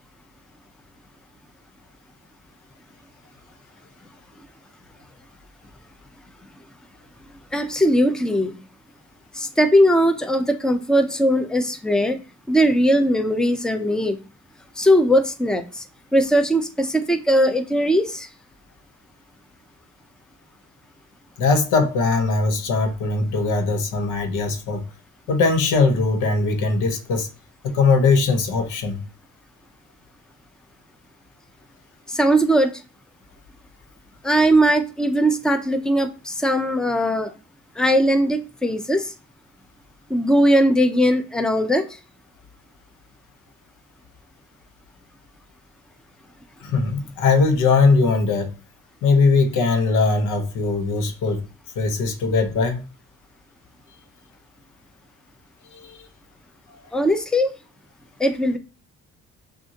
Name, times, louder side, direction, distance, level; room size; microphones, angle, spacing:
voice 1, 7.5-8.6 9.3-12.2 12.5-14.2 14.8-15.8 16.1-18.3 32.1-32.7 34.2-37.3 37.8-39.1 40.1-42.0 56.9-57.5 58.2-58.6, equal, ahead, 0.6 m, -19 dB
voice 2, 21.4-24.9 25.3-27.3 27.6-29.0 46.6-48.5 49.0-51.4 51.8-52.8 55.7-56.0, left 4 dB, 90° left, 1.0 m, -20 dB
6.1 x 2.6 x 2.8 m
cardioid pair, 90°, 30 cm